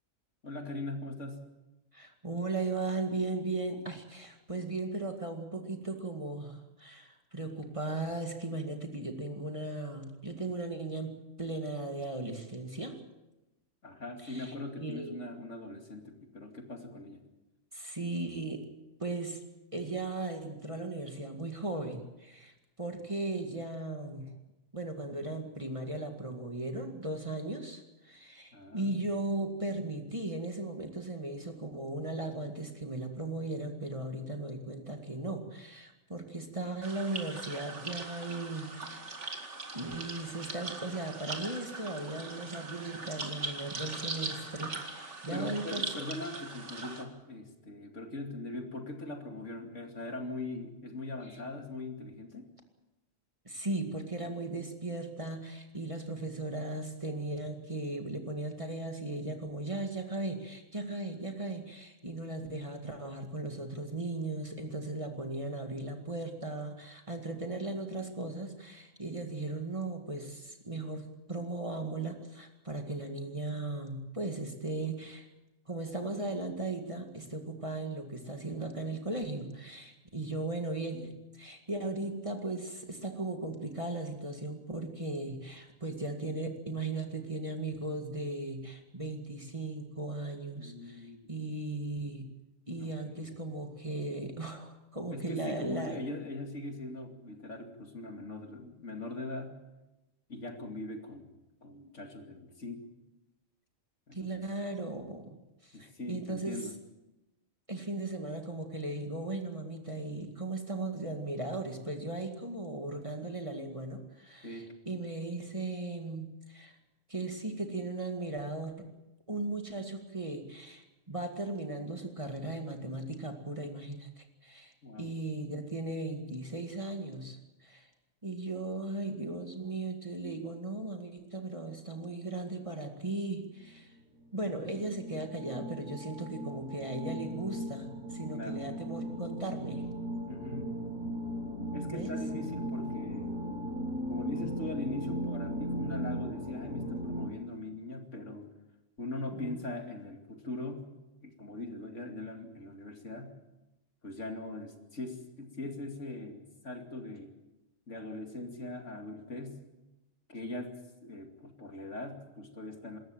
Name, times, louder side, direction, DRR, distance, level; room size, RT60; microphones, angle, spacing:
voice 1, 0.4-1.4 13.8-17.2 28.5-29.0 45.3-52.5 80.9-81.1 90.5-91.2 92.8-93.4 95.1-99.6 100.3-101.3 101.6-102.8 104.1-104.3 105.7-106.7 114.4-114.7 124.8-125.1 138.3-138.6 140.3-140.8 141.7-143.4 144.1-148.5 149.0-150.9 151.2-153.3 154.0-157.3 157.9-159.6 160.3-160.7 161.0-163.0, left 2 dB, 65° left, 4 dB, 2.9 m, -41 dB
voice 2, 1.9-13.0 14.2-15.2 17.7-18.6 19.0-19.4 19.7-24.3 24.7-39.0 39.7-46.1 53.5-75.3 75.7-92.3 92.7-96.0 104.1-105.4 105.6-106.6 107.7-116.8 117.1-118.9 119.3-127.9 128.2-133.9 134.3-139.9 141.9-142.1 149.3-149.6, right 2 dB, 25° right, 4 dB, 2.1 m, -37 dB
sound 1, 36.8-47.0, right 3 dB, 60° right, 2.6 m, -40 dB
sound 2, 133.9-134.0 134.2-147.3, equal, 40° right, 8.2 m, -37 dB
26.0 x 14.0 x 9.0 m, 1.0 s
omnidirectional pair, 1.4 m